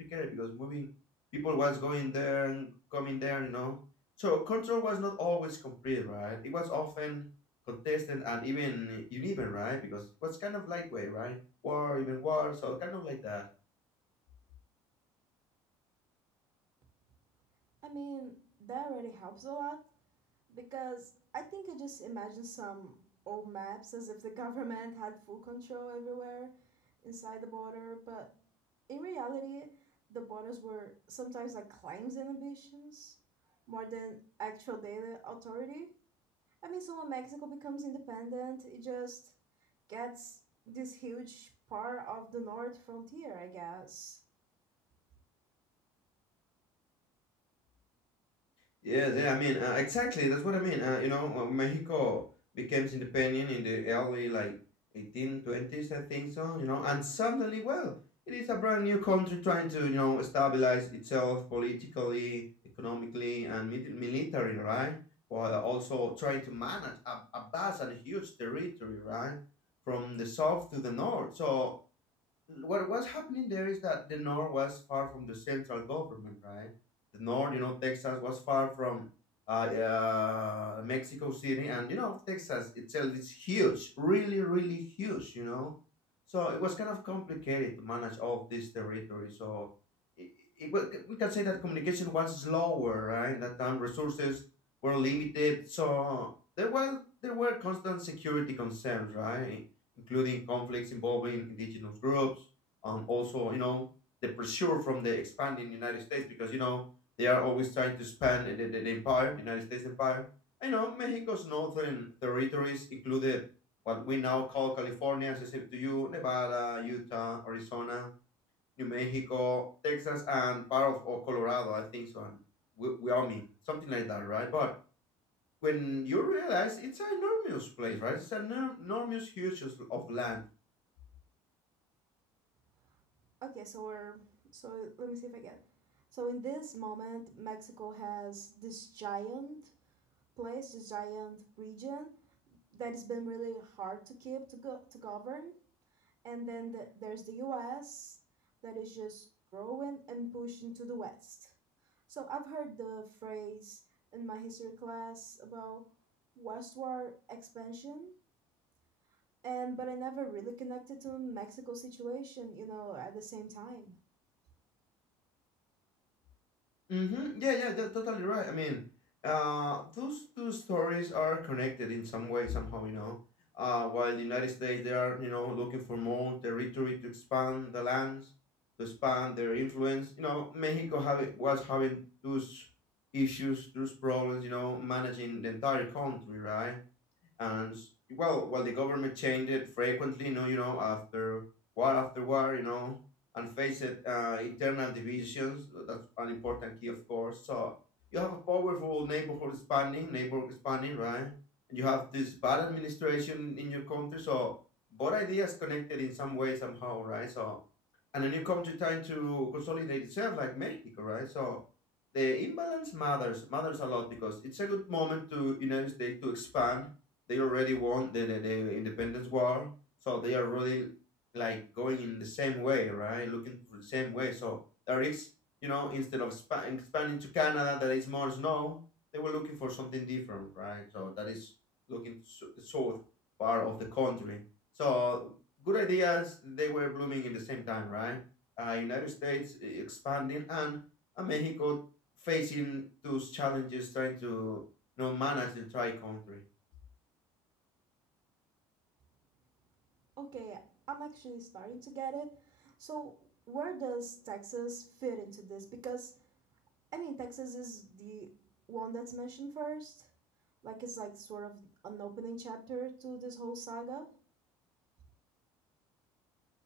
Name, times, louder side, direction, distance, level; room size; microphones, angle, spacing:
voice 1, 0.1-0.9 1.3-3.8 4.2-7.2 7.7-11.3 11.6-13.4 48.8-52.3 52.5-54.5 54.9-58.0 58.3-62.4 62.8-65.0 65.3-69.3 69.9-71.8 72.5-76.7 77.1-79.0 79.5-85.7 86.3-89.7 90.2-90.3 90.6-94.4 94.8-96.3 96.6-99.6 100.1-102.3 102.8-103.9 104.2-106.8 107.2-110.2 110.6-113.4 113.8-118.1 118.8-122.4 122.8-124.7 125.6-130.4 166.9-168.8 169.2-173.1 173.5-178.2 178.8-182.6 183.1-186.8 187.4-191.4 191.8-193.0 193.3-197.7 198.1-201.3 201.7-204.5 204.9-207.6 208.1-211.6 212.1-216.9 217.3-219.7 220.1-220.9 221.3-224.6 224.9-225.3 225.6-228.8 229.1-231.5 231.9-232.4 232.6-233.0 233.4-234.4 234.8-235.3 235.6-238.2 238.6-240.8 241.2-241.8 242.2-244.6 245.0-246.4, left 2 dB, 60° left, 1.6 m, -34 dB
voice 2, 17.8-19.9 20.5-26.6 27.0-28.4 28.9-29.7 30.1-33.1 33.7-36.0 36.6-39.2 39.9-40.4 40.7-44.2 133.4-135.6 136.1-139.7 140.4-142.2 142.7-145.6 146.2-148.2 148.6-149.3 149.5-151.5 152.1-153.8 154.1-155.9 156.4-158.1 159.4-164.0 250.2-253.2 253.5-256.2 256.9-258.3 258.7-260.1 260.6-264.2, right 5 dB, 50° right, 0.9 m, -42 dB
7.4 x 2.5 x 2.8 m
cardioid pair, 120°, 10 cm